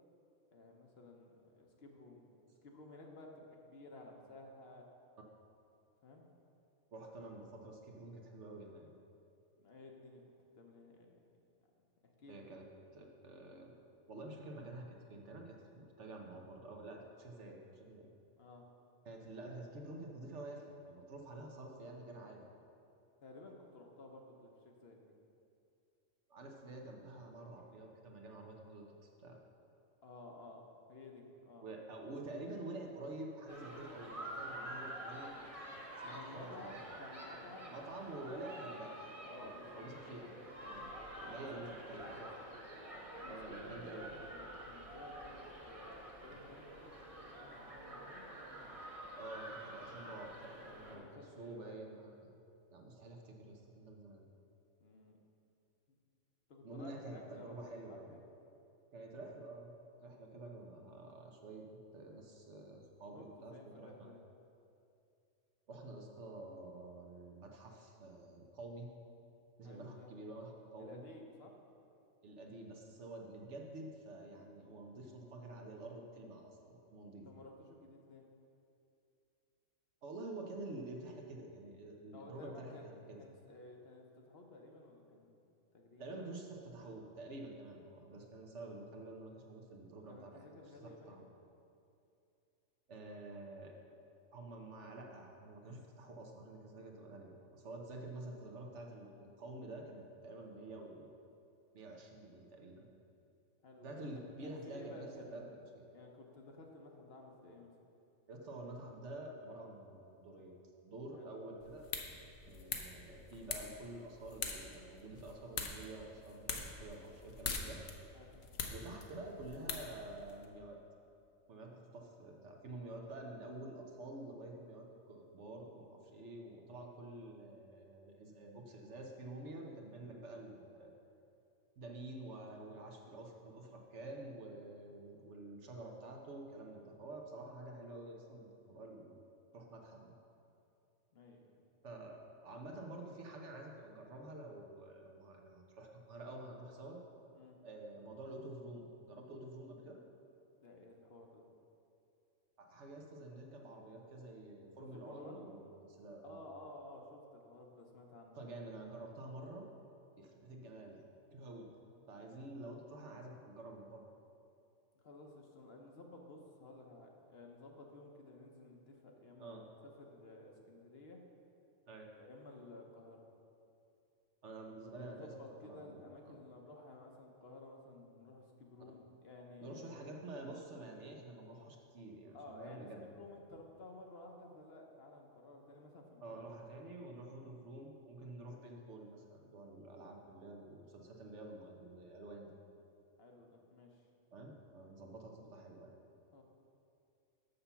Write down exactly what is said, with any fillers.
آه مثلا سكيب روم سكيب روم هناك بقى بتبقى كبيره على مساحه، فاهم؟ رحت انا من فتره سكيب روم، كانت حلوه قوي جدا. ايه الدنيا كنت بتعمل ايه يعني؟ احكي هي لي. كانت آه والله مش فاكر مكانها كانت فين، تقريبا كانت في التجمع برضه، او لا كانت في شيخ زايد، كانت في شيخ زايد. اه كانت لا كانت سكيب روم كانت نظيفه قوي يا اخي، يعني مصروف عليها صرف يعني غير عادي. تقريبا كنت روحتها برضو اللي في شيخ زايد دي. عارف اللي هي جنبها معرض عربيات كده، مليان عربيات هوت دوجز بتاع. اه اه هي دي و... اه. أو... وتقريبا ولعت قريب حاجه زي كده، او لا حاجه جنبها ولعت قريب، اسمها خضار مطعم، كده. كان مطعم. مطعم وولع جنبها، اه او مسك فيها اه، اللي هي اللي انت بتتكلم عليها. اه اللي هناك دي ايوه. المشكله ان انا كنت كنت رحت هناك برضو في شهر عشرة باين. اه كان في الألفين واربعتاشر تقريبا، او كان سو باين حاجه كده. لا مستحيل افتكر يا اسطى، الكلام ده من زمان. مم. انت كنت المهم انها رايح كانت رحله تجربه ولا كنت حلوه رايح يعني. ايه؟ كانت رحله اه رحله كده، كنا شويه ناس صحابي رحت وبتاع، فين في فكنا الرحله رحنا. دي؟ رحنا يا اسطى المتحف القومي، مش المتحف ايوه، الكبير بقى، المتحف القومي القديم صح. القديم، بس هو متجدد، فيعني هو نظيف نظافه غير عاديه، الارض بتلمع اصلا هو انت نظيف. ما رحتوش الجديد ليه؟ والله هو كان ال- الرحله كده يعني، هو البروجرام بتاع تقريبا الرحله كان كان كده. كان آه، كان افتتحوه تقريبا ولا كان تجريبي؟ تقريبا ما كانوش لسه افتتحوه تقريبا كمان، اه ده كان السبب اللي خلى انه ما كانش موجود في البروجرام بتاع كانت الرحله، ما تذاكر كانوش لسه غاليه باين. افتتحوه. آه هم ما لا هم ما كانوش افتتحوه اصلا عشان كده التذاكر تبقى غاليه، بس هو التذاكر مثلا التذكره بتاعت القوم ده كانت تقريبا مية و مية وعشرين جنيه تقريبا. حلو ده. بتاعت الكبير كان في هتلاقيها ايه جنبها بقى كده كان؟ ميتين. يعني كنت دخلت المتحف ده عملت ايه مثلا؟ يا اسطى هو المتحف ده عباره عن دورين، دور حلو. اول كده آه، في بقى كل الاثار اللي موجوده، في اثار رومانيه واثار مصريه وما اعرفش ايه الكلام من ده. حلو. وتحت بقى كلها مومياوات، مومياوات محطوطه في بتاع، في مومياوات بقى من اول اطفال لغايه مومياوات كبار وما اعرفش ايه، وطبعا كل آه، إز- آه، بوكس ازاز فيه موميا كاتبين لك بقى ال- ده مين و- وعاش في العف في الاسره بكام و- وال- والشجره بتاعته وكلام من ده. فهو بصراحه حاجه حلوه قوي اصلا موضوع ال- تروح متحف ده. ايوه. فعامة برضو في حاجة أنا عايزك تبقى تجربها، لو لو ه- لو هتروح القاهرة أو هنروح سوا. امم. آه، موضوع الأوتو فروم، جربت أوتو فروم قبل كده؟ ده ايه الحوار ده؟ حاجه يا اسطى زي نركب عربيات كده زي فورمولا الفورمولا واحد واحد. او سباق اه اه. اه اه شفت الحوار ده، سمعت عنه. فجامد، انا جربتها مره، يخرب بيت الجمال يعني، حلو قوي. فعايزين لو انت تروح، انا عايزك تبقى تجرب الموضوع ده. خلاص قشطة، نظبط. بص هقول لك على حاجة، آه، نظبط يوم كده ننزل نتفق، يا اما اه نسافر آه، اسكندرية، ايوه. يا اما القاهرة. انا بالنسبه لي انا دايس في ونظبط كده القاهره الأماكن اه. اللي نروحها، يعني مثلا القاهرة مثلا نروح سكيب روم نروح يعني. شويه حاجات، ما بص ما يعني ايه، احنا ما بنروحهاش كتير يعني عشان اه نغير يعني بجد. سكيب روم انت رحتها مرة واحدة، فلا تعالى نكررها تاني مثلا في اه مكان نروحها تاني. تاني، ونروح اوتو فروم، ممكن نروح بينت بول مثلا، اللي هو الالعاب اللي هي المسدسات اللي هي الم- الالوان دي. حلو ده، ماشي. فاهم، فنظبطها تبقى حلوه يعني. خلاص.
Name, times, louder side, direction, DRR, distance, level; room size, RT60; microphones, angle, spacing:
voice 1, 0.5-2.2 2.6-4.9 6.0-6.2 9.6-10.2 10.5-11.2 12.0-12.4 18.4-18.6 23.2-25.1 30.0-31.6 36.1-37.8 38.5-38.9 39.3-39.9 40.7-41.5 41.7-42.7 43.2-45.4 45.6-48.2 50.7-51.8 54.8-55.2 55.9-56.0 56.5-58.2 63.1-64.2 69.6-70.1 70.8-71.5 77.2-78.2 82.1-85.4 85.7-86.2 90.1-91.2 103.6-104.1 104.4-105.5 105.9-107.7 111.1-111.3 118.1-118.3 141.1-141.4 147.3-147.6 150.6-151.4 154.7-155.5 156.2-158.4 165.0-169.6 170.0-171.2 172.2-173.2 174.9-180.0 182.3-186.4 193.2-194.0 196.3-196.4, left 2 dB, 55° left, 1 dB, 0.9 m, -54 dB
voice 2, 6.9-8.9 12.3-12.6 12.9-13.8 14.1-18.1 19.0-22.5 26.3-28.9 29.2-29.4 31.6-35.3 36.0-36.8 37.7-39.0 39.3-40.9 41.2-42.2 43.3-44.2 49.2-52.4 52.7-54.3 56.6-58.1 58.9-59.8 60.0-61.7 61.9-64.1 65.7-68.9 69.6-71.0 72.2-77.4 80.0-83.2 86.0-90.5 90.8-91.3 92.9-93.7 94.3-101.1 101.7-102.9 103.8-105.9 108.3-111.8 112.5-117.8 118.7-120.8 121.5-130.9 131.8-139.2 139.5-140.1 141.8-147.0 147.6-150.0 152.6-156.4 158.3-159.7 160.2-161.0 161.3-161.7 162.1-164.1 169.4-169.7 171.9-172.1 174.4-175.3 175.6-176.0 176.2-176.3 179.6-183.1 186.2-192.6 194.3-195.9, right 2 dB, 60° right, 1 dB, 1.2 m, -49 dB
sound 1, 33.5-51.0, right 1 dB, 30° right, 1.1 m, -48 dB
sound 2, 111.6-120.5, left 5 dB, 80° left, 1.2 m, -45 dB
6.7 x 5.7 x 6.9 m, 2.6 s
omnidirectional pair, 1.4 m